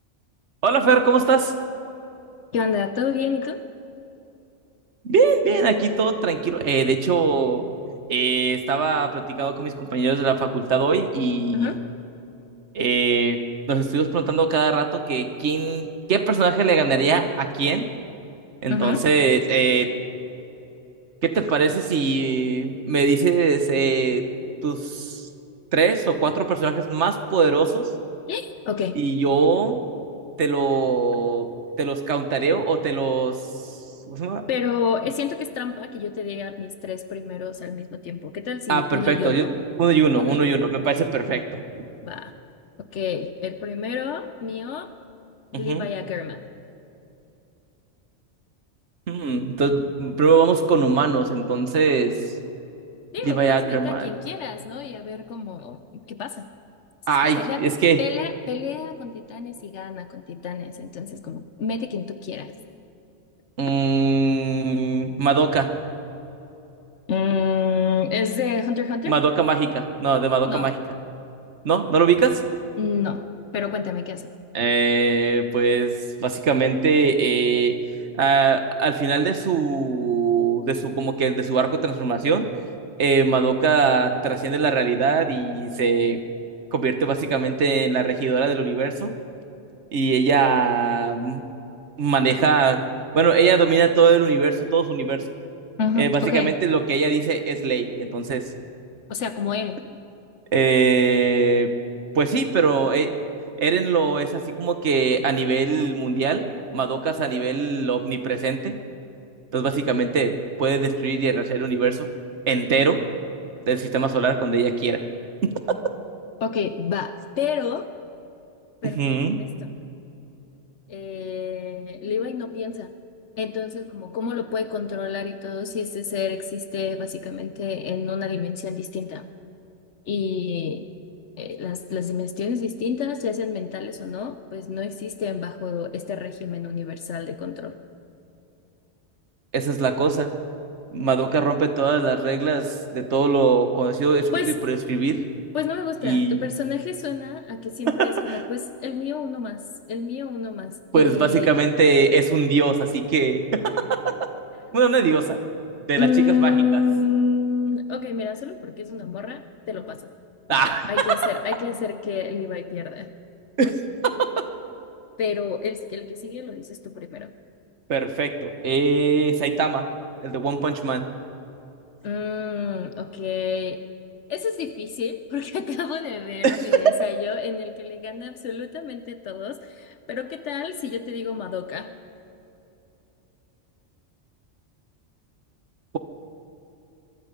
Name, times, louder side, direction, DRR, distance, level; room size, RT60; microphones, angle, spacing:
voice 1, 0.6-1.5 5.0-7.6 8.1-11.7 12.7-13.4 13.7-17.9 18.6-19.9 21.2-24.2 24.6-25.2 25.7-27.9 28.9-29.8 30.4-31.5 31.8-33.4 34.1-34.4 38.7-39.5 39.8-41.6 45.5-45.9 49.1-52.2 53.2-54.1 57.1-58.0 63.6-65.7 69.1-70.8 71.6-72.4 74.5-75.9 76.2-77.8 78.2-82.5 83.0-86.2 86.7-89.1 89.9-91.4 92.0-92.8 93.1-95.2 96.0-98.4 100.5-101.7 102.1-103.1 103.6-108.7 109.5-112.1 112.5-113.0 113.7-115.0 115.4-115.6 118.8-119.4 139.5-140.3 140.9-145.2 146.0-146.5 148.0-148.4 150.9-153.8 154.7-155.4 155.9-156.1 156.4-156.5 160.5-160.9 163.6-163.7 167.9-169.9 170.2-171.0 176.4-176.8, right 5 dB, 75° right, 7 dB, 1.5 m, -21 dB
voice 2, 2.5-3.6 11.5-11.8 18.7-19.1 28.3-29.0 34.5-39.5 40.1-40.5 42.0-42.3 42.8-44.9 45.5-46.5 53.1-56.5 57.4-57.6 58.0-62.5 67.1-69.2 70.5-70.7 72.8-73.3 73.5-74.3 95.8-96.5 99.1-99.8 116.4-117.9 118.8-119.5 120.9-122.9 123.4-129.2 130.1-130.9 131.4-137.8 144.3-144.5 145.5-151.6 156.0-160.1 160.5-163.1 165.2-167.3 172.0-173.8 174.3-181.9, left 6 dB, 80° left, 9 dB, 1.1 m, -28 dB
24.5 x 23.0 x 5.3 m, 2.9 s
omnidirectional pair, 1.2 m